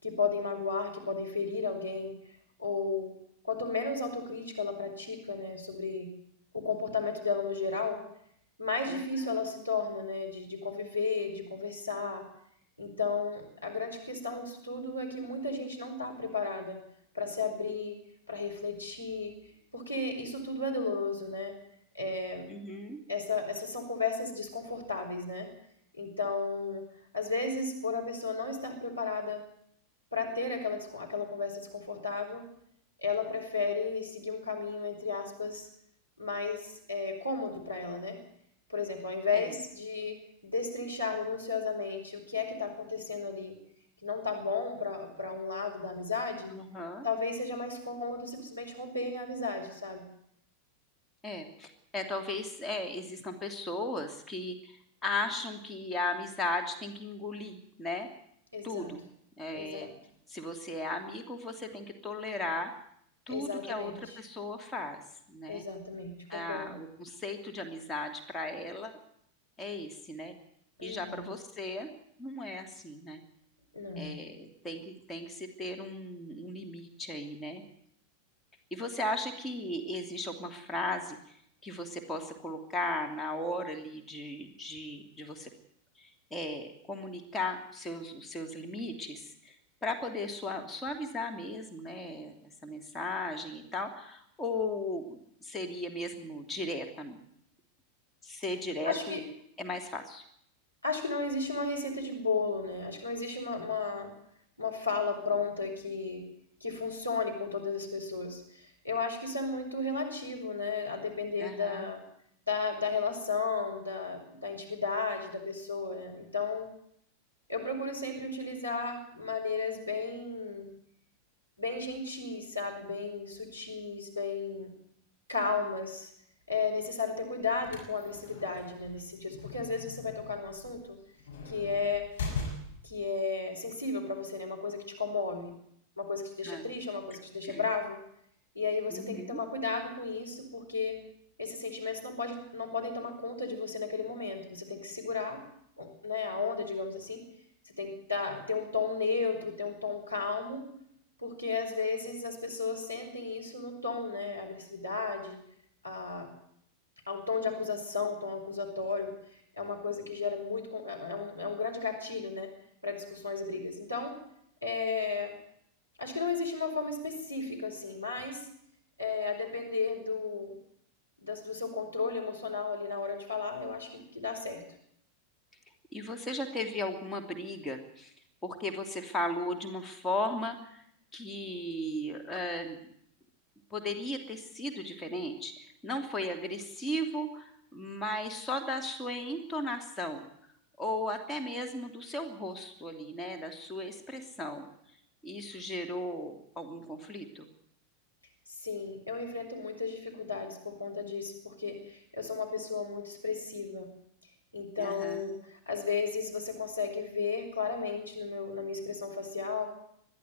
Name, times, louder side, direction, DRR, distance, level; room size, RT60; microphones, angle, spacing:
voice 1, 0.0-3.1 3.4-6.1 6.5-8.0 8.6-12.2 12.8-16.8 17.1-17.9 18.3-21.5 21.9-22.4 23.1-25.5 25.9-26.8 27.1-29.4 30.1-32.5 33.0-35.7 36.2-38.2 38.7-40.2 40.4-43.5 44.0-46.5 47.0-50.0 58.5-58.9 59.5-59.9 63.3-64.2 65.5-66.7 70.8-71.2 73.7-74.1 98.8-99.2 100.8-104.1 104.6-106.2 106.6-112.0 112.5-116.7 117.5-120.7 121.6-124.7 125.3-126.1 126.5-130.8 131.4-132.1 132.8-135.5 136.0-138.0 138.5-141.0 141.4-145.4 145.8-147.2 147.8-150.6 151.2-155.4 155.8-156.3 157.1-162.5 162.8-164.1 164.6-165.3 166.0-168.5 169.0-170.5 171.2-174.6 198.6-203.9 204.5-209.7, left 4 dB, 85° left, 0 dB, 5.0 m, -34 dB
voice 2, 22.5-23.0 39.4-39.5 46.5-47.0 51.2-58.1 58.6-59.0 59.4-59.9 60.3-62.7 63.3-65.0 65.3-65.6 66.3-69.0 69.6-70.3 70.8-71.9 72.2-73.2 74.0-77.6 78.7-81.2 81.6-85.5 86.0-89.6 89.8-97.2 98.2-99.2 99.6-100.2 111.4-111.8 136.4-136.7 137.4-137.7 138.9-139.4 175.9-178.1 178.4-180.8 181.1-182.8 183.7-190.2 190.8-194.6 195.2-197.5 204.8-205.3, left 1 dB, 15° left, 3 dB, 2.8 m, -36 dB
sound 1, 127.4-133.0, left 4 dB, 65° left, 6.5 m, -40 dB
21.5 x 13.5 x 9.3 m, 0.70 s
figure-of-eight pair, 90°, 0 cm